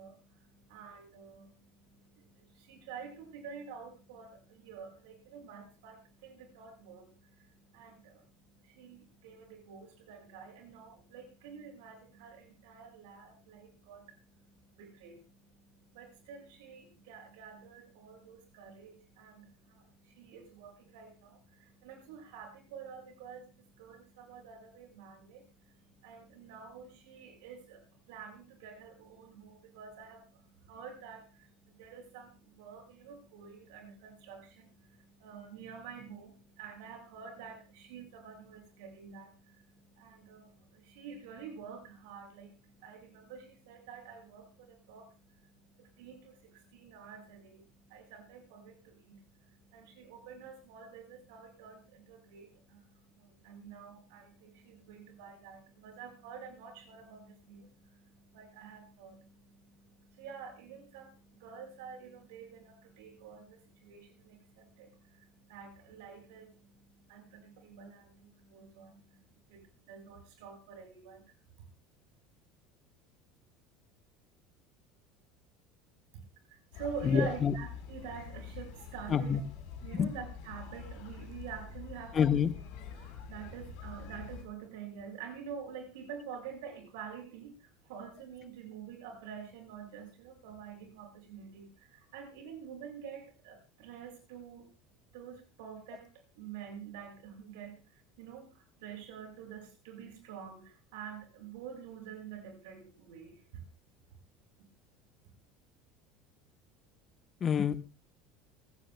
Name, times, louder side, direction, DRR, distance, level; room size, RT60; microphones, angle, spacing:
voice 1, 0.0-69.2 69.5-71.2 76.5-79.4 79.8-82.4 83.3-94.7 95.1-96.1 96.4-103.4, right 7 dB, 70° right, 2 dB, 6.9 m, -48 dB
sound 1, 76.7-84.4, left 7 dB, 65° left, 4.3 m, -46 dB
voice 2, 77.0-77.5 79.1-79.4 79.9-80.1 82.1-82.5 107.4-107.9, left 7 dB, 35° left, 12 dB, 1.0 m, -27 dB
25.0 x 16.5 x 2.3 m, 0.32 s
hypercardioid pair, 70°, 0 cm